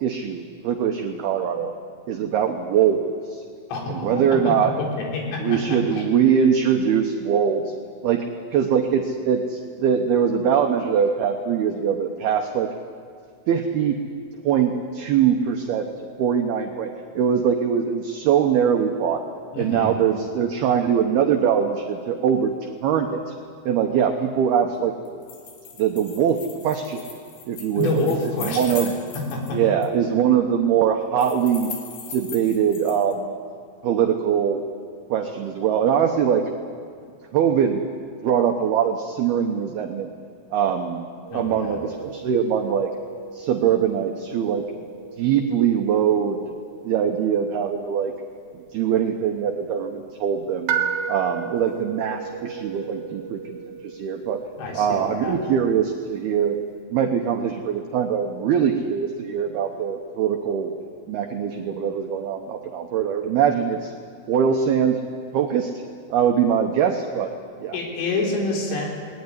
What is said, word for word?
issue, political issue in Colorado is about wolves. Oh, whether or not okay. we should reintroduce wolves. Like, because like it's, it's, the, there was a ballot measure that was passed three years ago that passed like fifty point two percent to forty-nine point. It was like, it was, it was so narrowly fought. And now there's, they're trying to do another ballot initiative to overturn it. And like, yeah, people ask like the, the wolf question, if you will. The wolf is question. One of, yeah, is one of the more hotly debated um, political questions as well. And honestly, like, COVID brought up a lot of simmering resentment um, among, like, especially among like suburbanites who like deeply loathe the idea of having to like do anything that the government told them. Um, like the mask issue was like deeply contentious here. But uh, I'm really curious to hear. It might be a conversation for this time, but I'm really curious to hear about the political machinations of whatever's going on up in Alberta. I would imagine it's oil sands focused. That would be my guess, but yeah. It is in the sense.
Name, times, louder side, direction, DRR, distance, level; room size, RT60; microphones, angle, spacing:
voice 1, 0.0-1.7 2.1-3.4 3.9-4.7 5.4-7.7 8.0-8.3 8.5-12.7 13.5-14.0 14.4-19.3 19.6-22.5 22.8-23.3 23.7-24.9 25.8-27.0 27.5-28.9 29.5-31.7 32.1-33.4 33.8-34.6 35.1-36.4 37.3-37.8 38.2-40.1 40.5-41.1 41.3-42.9 43.3-44.6 45.2-46.4 46.8-48.1 48.7-50.8 51.1-54.4 54.8-56.6 56.9-60.7 61.1-63.9 64.3-65.0 65.3-65.8 66.1-67.3 67.6-67.8, right 8 dB, 80° right, 4 dB, 2.2 m, -22 dB
voice 2, 3.7-4.1 4.5-6.0 19.5-19.9 27.8-28.8 29.3-29.6 41.3-41.8 54.6-55.4 67.7-68.9, left 3 dB, 75° left, -1 dB, 6.5 m, -27 dB
sound 1, 25.1-29.5 29.8-29.9 31.2-33.1, left 5 dB, 50° left, 5.3 m, -39 dB
sound 2, 41.3-56.8, right 7 dB, 60° right, 2.9 m, -36 dB
20.5 x 19.5 x 9.9 m, 2.1 s
omnidirectional pair, 6.0 m